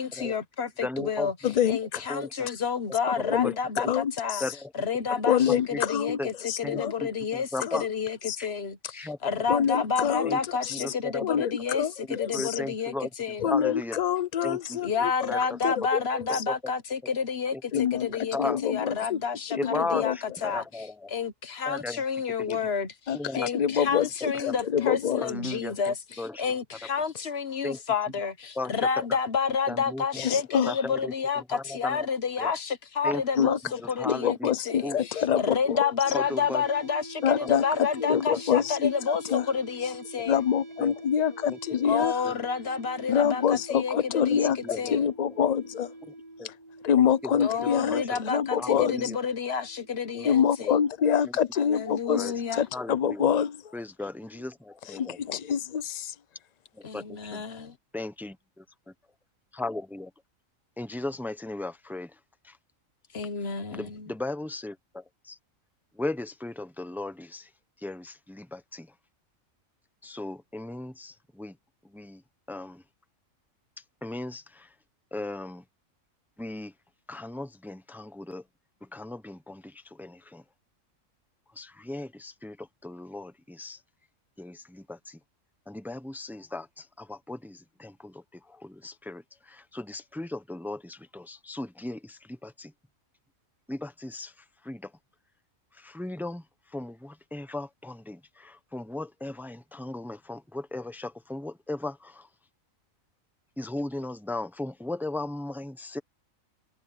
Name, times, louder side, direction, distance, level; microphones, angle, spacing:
voice 1, 0.0-1.3 1.7-4.4 4.8-13.4 14.8-20.1 20.4-20.6 21.1-22.9 23.3-25.9 26.4-34.4 34.7-40.4 41.8-44.5 44.8-45.0 47.4-50.7 51.6-52.6 56.8-57.7 63.1-64.1, left 6 dB, 50° left, 1.2 m, -30 dB
voice 2, 0.8-1.5 2.1-2.5 3.3-3.6 3.8-3.9 4.4-4.7 5.7-5.8 6.2-6.3 6.6-7.8 8.4-8.5 8.9-9.2 9.5-9.6 10.2-10.4 10.7-11.4 12.1-14.0 14.4-15.6 16.3-16.7 17.5-17.8 18.3-18.6 19.0-19.1 19.5-21.1 21.6-22.6 23.1-23.5 24.5-24.6 25.2-26.4 27.6-27.8 28.5-29.1 29.7-30.3 30.6-32.1 32.4-32.5 33.0-34.5 34.8-35.4 36.1-36.6 37.4-37.5 38.1-38.6 40.8-40.9 41.5-41.6 42.2-42.3 44.3-44.4 44.6-44.9 46.0-46.1 46.4-46.5 47.0-48.2 48.6-49.2 50.1-50.3 50.6-50.7 51.2-51.3 52.1-52.3 52.7-53.2 53.7-55.2 56.7-57.4 57.9-58.6 59.5-60.1 60.8-62.2 62.4-62.6 63.7-65.4 65.9-67.5 67.8-68.9 70.0-71.6 71.8-72.2 72.5-72.8 74.0-74.7 75.1-75.6 76.4-76.7 77.1-78.4 78.8-80.4 81.5-83.8 84.4-85.2 85.7-92.7 93.7-94.9 95.7-102.3 103.6-106.0, left 2 dB, ahead, 0.8 m, -37 dB
voice 3, 1.4-2.0 3.1-4.4 5.2-6.2 6.5-7.1 7.7-7.8 8.3-8.4 9.5-10.4 10.6-10.8 11.2-12.6 13.4-16.4 17.7-19.2 19.5-20.2 23.1-23.2 23.5-25.2 30.2-30.8 33.4-33.6 34.0-35.9 37.2-38.9 39.2-39.5 40.3-42.2 43.1-45.9 46.4-46.5 46.8-49.0 50.2-53.7 54.9-56.1, left 8 dB, 85° left, 0.3 m, -26 dB
sound 1, 36.0-50.0, right 1 dB, 35° right, 1.7 m, -45 dB
omnidirectional pair, 1.4 m